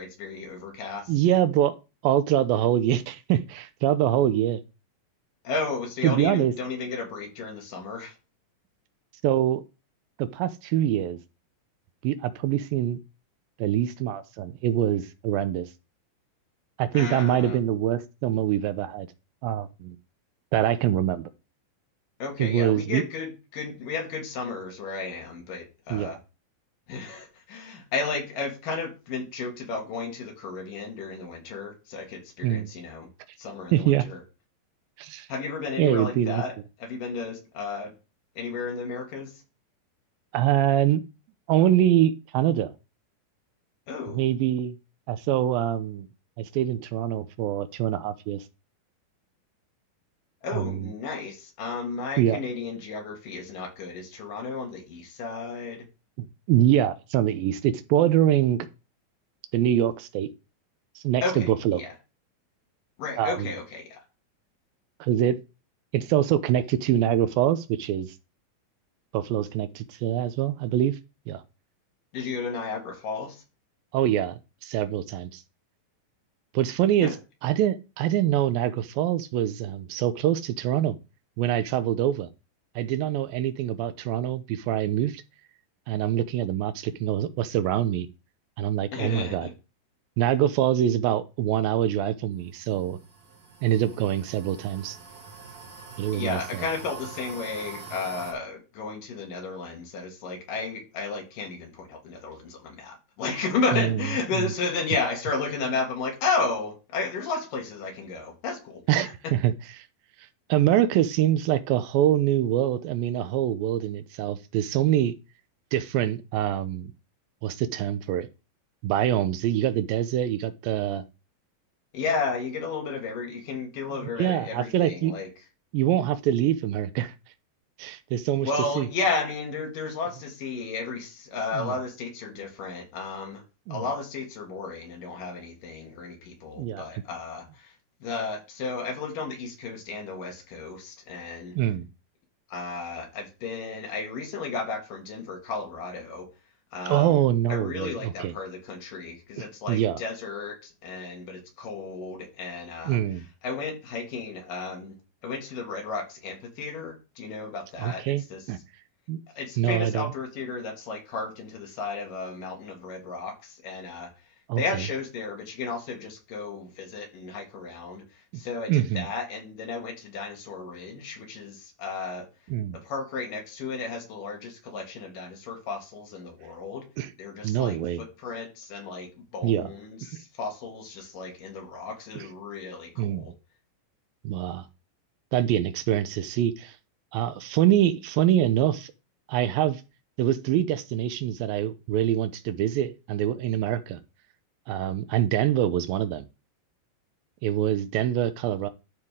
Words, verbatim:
It's very overcast. Yeah, but all throughout the whole year. Throughout the whole year. Oh, so To y'all be even, honest, don't even get a break during the summer? so the past two years, we I've probably seen the least amount of sun. It was horrendous. I think that might have been the worst summer we've ever had, um, that I can remember. It Okay, yeah, we was, get good, good. We have good summers where I am, but yeah, uh, I like. I've kind of been joked about going to the Caribbean during the winter so I could mm, experience, you know, summer in the yeah, winter. Have you ever been yeah, anywhere it'd like be nice that? to. Have you been to uh, anywhere in the Americas? And only Canada, Oh, maybe. uh, So um, I stayed in Toronto for two and a half years. oh, Um, nice. Um, my yeah, Canadian geography is not good. Is Toronto on the east side? yeah, it's on the east. It's bordering the New York State. It's next to Okay, Buffalo. yeah. Right. Okay, Um, okay, yeah. because it it's also connected to Niagara Falls, which is Buffalo's connected to that as well, I believe. Yeah. Did you go to Niagara Falls? Oh yeah, several times. What's funny is I didn't I didn't know Niagara Falls was um, so close to Toronto when I traveled over. I did not know anything about Toronto before I moved, and I'm looking at the maps, looking at what's around me, and I'm like, oh my God, Niagara Falls is about one hour drive from me, so ended up going several times, but it was Yeah, nice I there. kind of felt the same way uh going to the Netherlands. That it's like I I like can't even point out the Netherlands on a map. Like, but, Mm, but mm. so then yeah, I started looking at that map. I'm like, oh, I, there's lots of places I can go. That's cool. America seems like a whole new world. I mean, a whole world in itself. There's so many different, um, what's the term for it? Biomes. You got the desert, you got the, Yeah, you get a little bit of every. You can get a little bit of every, yeah, I feel like everything. you Like, you won't have to leave America. There's so much to well, see. yeah, I mean, there, there's lots to see. Every s- uh, a lot Mm, of the states are different. Um, a mm, lot of the states are boring and don't have anything or any people. yeah. But uh, the so I've lived on the East Coast and the West Coast, and Mm. uh, I've been. I recently got back from Denver, Colorado. Um, Oh, I no really way. like that Okay. part of the country because it's like Yeah. desert and but it's cold. And uh, Mm. I went hiking. Um, I went to the Red Rocks Amphitheater. Do you know about that? It's Okay. Uh, this it's a No, I famous don't. outdoor theater that's like carved into the side of a mountain of red rocks, and uh, they have Okay. shows there, but you can also just go visit and hike around. So I did Hmm. that, and then I went to Dinosaur Ridge, which is uh, a Mm. park right next to it. It has the largest collection of dinosaur fossils in the world. They're just No like way. footprints and like Yeah. bones, fossils, just like in the rocks. It was really Mm. cool. Wow. That'd be an experience to see. Uh, funny, funny enough, I have there was three destinations that I really wanted to visit, and they were in America. Um, and Denver was one of them. It was Denver, Colorado.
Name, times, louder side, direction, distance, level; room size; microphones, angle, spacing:
voice 1, 0.0-1.1 5.5-8.1 16.9-17.6 22.2-26.2 26.9-33.1 33.4-34.2 35.3-38.0 38.4-39.3 43.9-44.3 50.4-55.9 61.2-61.9 63.0-64.0 72.1-73.4 77.0-77.2 88.9-89.5 96.1-109.3 121.9-125.3 128.4-133.4 133.7-137.7 138.0-141.6 142.5-146.3 146.7-147.2 147.5-153.0 153.4-155.0 155.2-158.5 159.4-164.1 164.6-168.1 168.4-172.3 172.7-176.9 177.2-183.3, left 4 dB, 70° left, 3.3 m, -33 dB
voice 2, 1.1-1.8 2.0-4.6 6.0-6.5 9.2-9.6 10.2-11.2 12.0-13.0 13.6-15.7 16.8-19.1 19.4-20.0 20.5-21.3 22.4-23.0 25.9-26.2 32.4-32.7 33.7-34.1 35.0-35.3 35.8-36.4 40.3-41.0 41.5-42.7 44.1-44.8 45.1-46.1 46.4-48.4 50.5-50.9 52.2-52.4 56.5-58.7 59.5-60.3 61.0-61.8 63.2-63.5 65.0-65.4 65.9-68.1 69.1-71.0 71.3-71.4 73.9-75.4 76.5-77.2 77.4-81.0 81.4-82.3 82.8-85.2 85.9-88.1 88.6-89.5 90.2-93.0 93.6-95.0 96.0-96.6 103.7-104.1 104.3-104.5 108.9-109.5 110.5-115.1 115.7-116.9 117.4-118.3 118.8-121.0 124.2-125.1 125.7-127.1 127.8-128.5 128.8-128.9 131.5-131.7 133.7-133.8 136.6-136.8 141.6-141.9 146.9-148.3 149.4-150.0 152.9-153.3 157.8-158.6 159.1-159.2 159.6-160.1 164.5-164.9 168.7-169.1 172.5-172.8 177.0-177.1 177.4-178.0 179.4-179.7 182.2-182.3 183.0-183.3 184.2-184.7 185.3-186.7 187.1-188.9 189.3-189.8 190.2-194.0 194.7-196.3 197.4-198.7, right 12 dB, 85° right, 2.5 m, -24 dB
sound 1, 92.3-98.3, right 5 dB, 50° right, 1.1 m, -44 dB
12.0 x 4.9 x 3.6 m
omnidirectional pair, 4.0 m